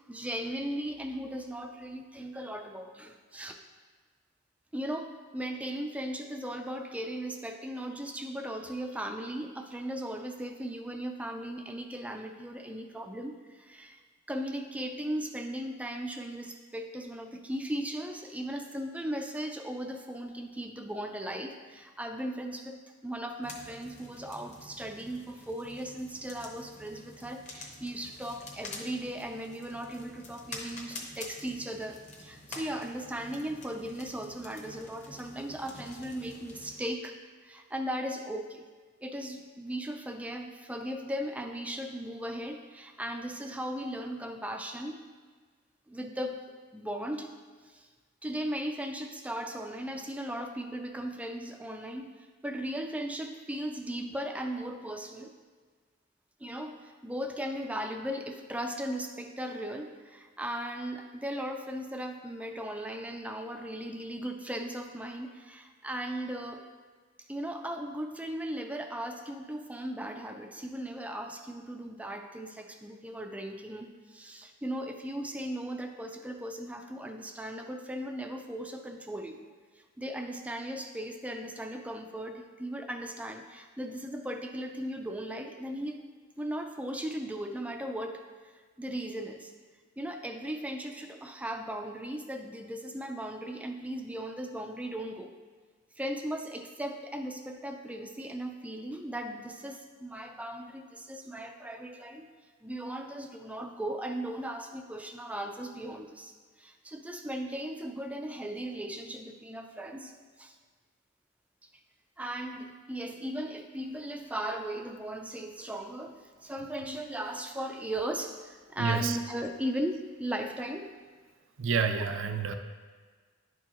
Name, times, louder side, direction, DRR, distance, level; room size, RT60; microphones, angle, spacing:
voice 1, 0.1-3.6 4.7-14.0 14.3-37.1 37.4-38.6 39.0-45.0 45.9-47.3 47.6-47.9 48.2-55.3 56.4-66.7 67.3-79.4 79.8-86.0 86.4-89.5 90.0-95.3 96.0-102.3 102.6-106.3 106.6-110.6 111.6-111.7 112.2-120.9, right 1 dB, 5° right, 5 dB, 0.3 m, -37 dB
sound 1, 23.4-36.8, left 2 dB, 35° left, 1.0 m, -47 dB
voice 2, 118.8-119.2 121.6-122.5, right 5 dB, 70° right, 7 dB, 0.5 m, -29 dB
11.0 x 4.6 x 2.9 m, 1.5 s
head